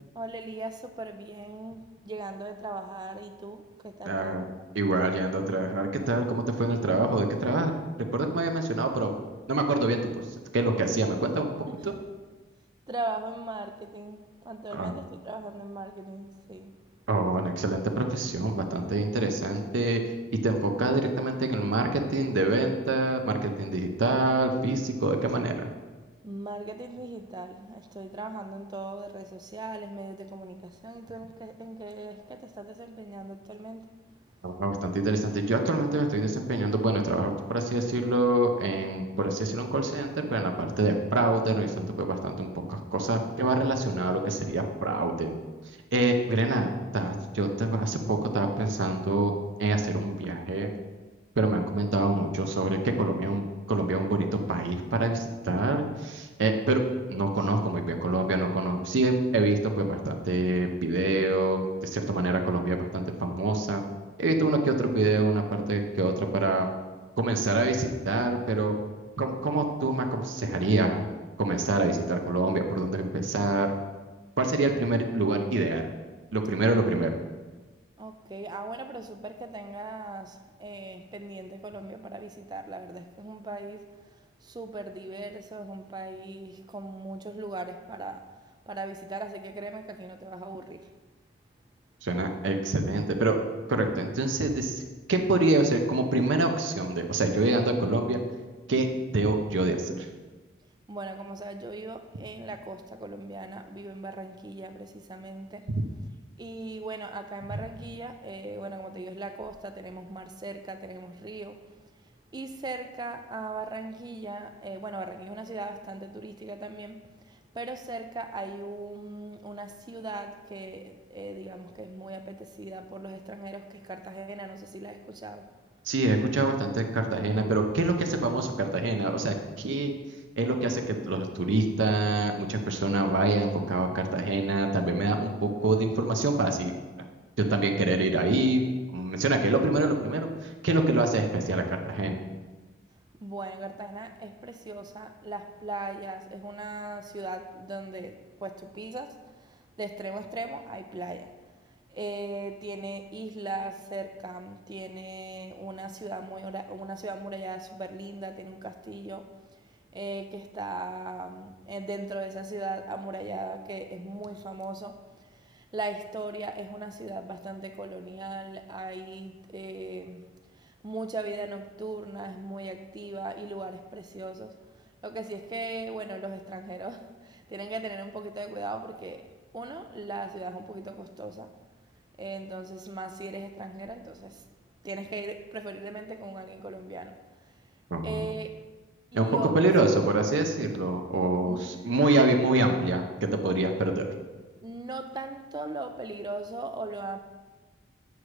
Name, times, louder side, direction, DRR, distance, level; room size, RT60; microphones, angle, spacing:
voice 1, 0.1-5.2 12.9-16.7 26.2-33.9 78.0-90.9 100.9-105.7 106.4-111.6 112.3-117.0 117.3-125.5 143.2-151.3 151.7-170.2 170.5-179.2 179.5-181.5 182.2-184.4 184.8-187.2 187.5-187.7 188.0-188.5 189.1-190.1 191.5-192.1 194.6-197.2, right 2 dB, 20° right, 8 dB, 0.4 m, -39 dB
voice 2, 4.0-4.4 4.7-7.8 8.1-9.1 9.5-10.0 10.5-11.5 11.8-11.9 14.7-14.9 17.1-20.0 20.4-25.7 34.4-45.3 45.9-49.3 49.6-50.7 51.4-56.8 57.1-63.8 64.2-66.7 67.2-68.7 69.2-71.0 71.4-73.7 74.4-75.9 76.3-77.1 92.0-93.4 93.7-94.8 95.1-98.2 98.7-100.1 105.7-105.9 125.9-129.9 130.4-136.7 137.5-138.6 138.9-142.2 187.9-188.2 189.1-189.3 189.5-194.1, right 2 dB, 75° right, 5 dB, 0.6 m, -26 dB
8.1 x 3.2 x 6.0 m, 1.3 s
head